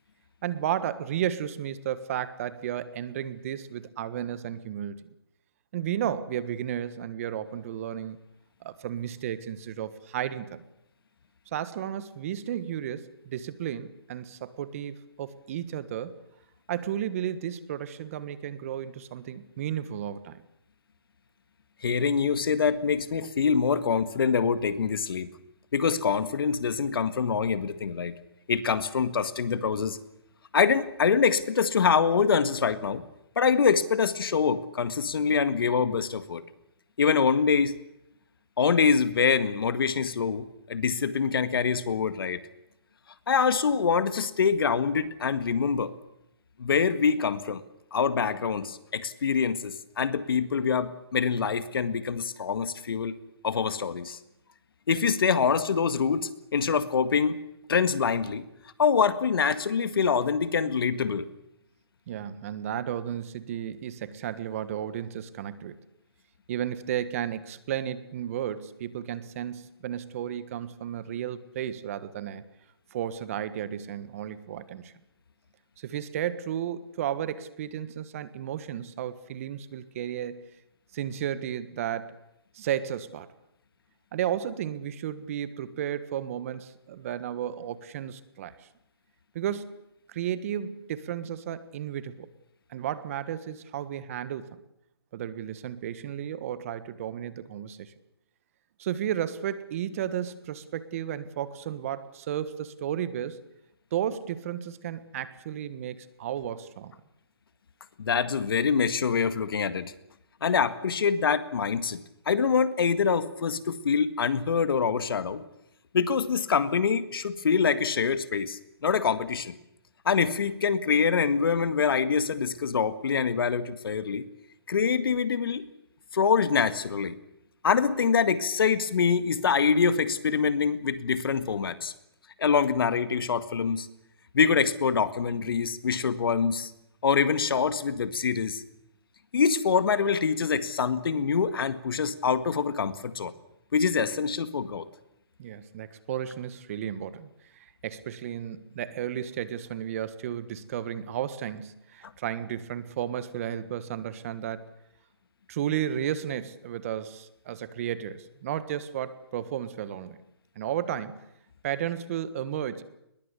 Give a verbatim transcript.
And what reassures me is the fact that we are entering this with awareness and humility. And we know we are beginners and we are open to learning uh, from mistakes instead of hiding them. So, as long as we stay curious, disciplined, and supportive of each other, I truly believe this production company can grow into something meaningful over time. Hearing you say that makes me feel more confident about taking this leap. Because confidence doesn't come from knowing everything, right? It comes from trusting the process. I don't I don't expect us to have all the answers right now, but I do expect us to show up consistently and give our best effort. Even on days on days when motivation is low, a discipline can carry us forward, right? I also wanted to stay grounded and remember where we come from. Our backgrounds, experiences, and the people we have met in life can become the strongest fuel of our stories. If we stay honest to those roots instead of copying trends blindly, our work will naturally feel authentic and relatable. Yeah, and that authenticity is exactly what the audiences connect with. Even if they can explain it in words, people can sense when a story comes from a real place rather than a forced idea designed only for attention. So, if we stay true to our experiences and emotions, our films will carry a sincerity that sets us apart. And I also think we should be prepared for moments when our options clash. Because creative differences are inevitable. And what matters is how we handle them, whether we listen patiently or try to dominate the conversation. So, if we respect each other's perspective and focus on what serves the story best, those differences can actually make our work stronger. That's a very mature way of looking at it. And I appreciate that mindset. I don't want either of us to feel unheard or overshadowed because this company should feel like a shared space, not a competition. And if we can create an environment where ideas are discussed openly and evaluated fairly, creativity will flourish naturally. Another thing that excites me is the idea of experimenting with different formats. Along with narrative short films, we could explore documentaries, visual poems, or even shorts with web series. Each format will teach us ex- something new and push us out of our comfort zone, which is essential for growth. Yes, the exploration is really important, especially in the early stages when we are still discovering our strengths. Trying different formats will help us understand that truly resonates with us as a creators, not just what performs well only. And over time, patterns will emerge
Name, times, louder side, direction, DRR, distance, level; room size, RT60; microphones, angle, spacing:
voice 1, 0.4-5.0 5.7-8.2 8.6-10.6 11.5-16.2 16.7-20.4 62.1-65.8 66.5-72.4 72.9-74.9 75.8-80.4 80.9-82.2 82.5-83.3 84.1-88.7 89.3-89.8 90.1-92.3 92.7-94.6 95.1-97.9 98.8-103.4 103.9-106.9 145.4-154.7 155.5-160.2 160.5-161.2 161.6-162.8, right 10 dB, 35° right, 14 dB, 1.5 m, -33 dB
voice 2, 21.8-25.3 25.7-28.2 28.5-30.0 30.5-33.0 33.4-36.4 37.0-37.8 38.6-42.4 43.3-46.0 46.6-47.6 47.9-53.1 53.4-54.2 54.9-57.4 57.7-58.5 58.8-61.3 108.0-109.9 110.4-112.0 112.3-115.4 115.9-119.5 120.1-124.3 124.7-125.7 126.1-127.2 127.6-131.9 132.4-133.9 134.3-136.7 137.0-138.6 139.3-143.3 143.7-144.8, left 6 dB, 60° left, 13 dB, 1.8 m, -25 dB
22.0 x 21.0 x 8.4 m, 0.82 s
hypercardioid pair, 160°, 13 cm